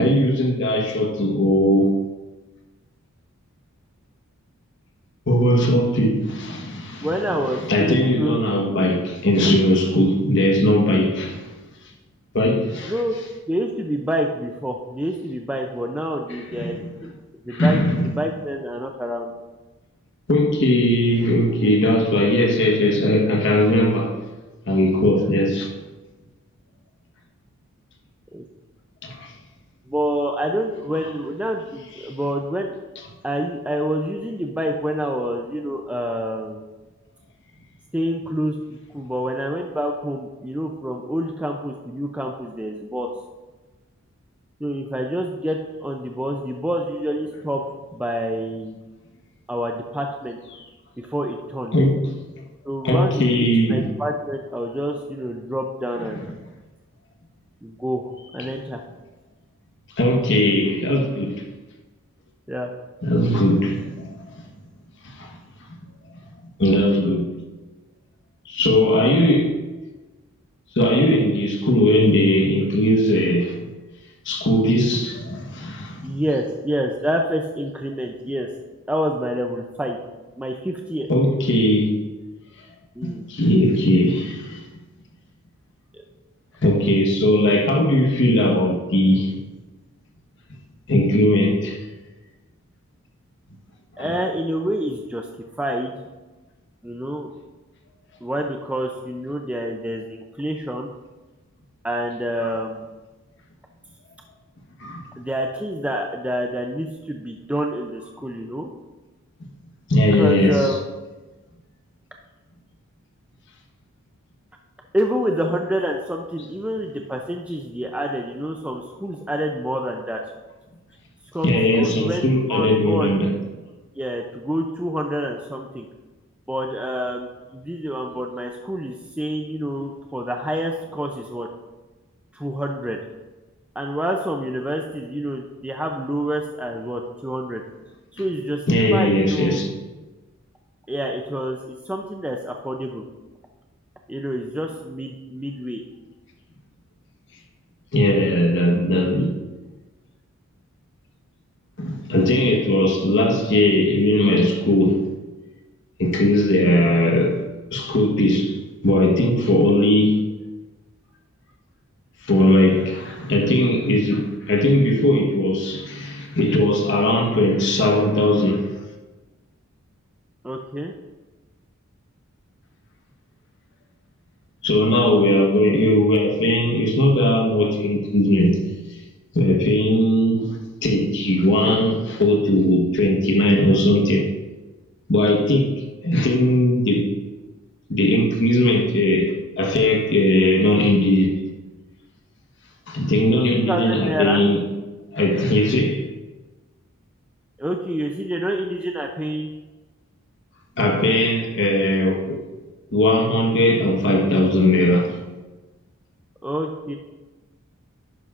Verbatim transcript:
Are you using that shuttle or or something? When I was I think you don't have bike in your school. There is no bike. Bike? no, there used to be bike before. There used to be bike, but now the the, the bike the bike men are not around. Okay, okay, that's why. Yes, yes, yes. I, I can remember. I recall. Yes. But I don't when now. But when I I was using the bike when I was you know uh, staying close to school. But when I went back home, you know, from old campus to new campus, there's bus. So if I just get on the bus, the bus usually stop by our department before it turns. So once it reach my Okay. department, I'll just you know drop down and go and enter. Okay. That's good. Yeah. That's good. That's good. So are you so are you in the school when they increase uh, school fees? Yes, yes, that first increment, yes. That was my level five, my fifth year. Okay. Mm. Okay. Okay. Okay. So like, how do you feel about the increment? Uh, in a way, it's justified, you know. Why? Because you know there, there's inflation, and um, there are things that, that that needs to be done in the school, you know. Yeah. Because uh, Yes. even with the hundred and something, even with the percentage they added, you know, some schools added more than that. Some Yeah. Yes. schools Some went school added on more than on that. yeah to go two hundred and something. But um, this one, but my school is saying, you know, for the highest course is what two hundred, and while some universities, you know, they have lowest as what two hundred. So it's Yeah. justified, you Yes. Yes. know. Yeah, it was it's something that's affordable. You know, it's just mid midway. Yeah. That, that, I think it was last year. Even my school increased their school fees, but I think for only for like I think is I think before it was it was around twenty seven thousand. Okay. So now we are going we are paying it's not that much increment. We are paying thirty one or to twenty nine or something. But I think I think the the increment uh, affect uh, non-indigent. I think Two non-indigent thousand are naira. paying. I think you see Okay, you see, the non-indigenous are paying. are paying uh, one hundred and five thousand naira. Okay.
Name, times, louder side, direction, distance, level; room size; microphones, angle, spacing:
voice 1, 0.0-1.9 5.3-7.1 7.7-11.4 12.3-12.9 16.5-16.7 17.5-18.1 20.3-24.1 24.7-25.7 29.0-29.3 51.7-52.1 52.8-53.9 60.0-61.3 63.0-64.2 65.2-65.3 66.6-67.3 68.5-69.5 70.8-73.7 74.3-76.1 81.1-81.9 83.0-84.6 86.6-89.3 90.9-91.8 94.0-94.1 104.8-105.0 109.9-110.6 121.4-123.3 138.7-139.7 147.9-149.3 151.8-155.0 156.0-157.4 157.7-158.6 158.8-160.2 162.2-168.7 174.6-178.6 179.3-180.6 180.8-184.3 185.1-187.1 187.9-189.3 189.6-191.4 192.9-194.7 195.1-196.0 200.8-202.4 202.9-205.2, left 1 dB, 55° left, 1.3 m, -19 dB
voice 2, 7.0-8.4 8.7-8.9 12.9-13.2 13.5-17.1 17.5-19.3 25.1-25.3 28.3-28.4 29.9-32.7 33.2-36.6 37.9-43.1 44.6-47.6 47.9-48.8 49.5-50.4 51.0-51.7 52.6-56.2 57.6-58.8 62.5-62.7 76.0-78.5 78.9-80.0 80.4-81.1 83.0-83.3 85.9-86.0 94.0-95.3 95.6-96.0 96.8-97.3 98.2-100.9 101.8-102.8 105.2-108.7 110.1-110.8 114.9-120.2 121.3-123.1 124.0-125.9 126.5-127.3 127.5-131.5 132.3-133.0 133.8-137.6 138.1-138.6 138.9-139.6 140.9-143.0 144.1-145.8 170.4-170.9 193.5-194.4 197.6-199.5 206.4-207.0, equal, 5° right, 0.5 m, -27 dB
11.5 x 9.3 x 2.5 m
head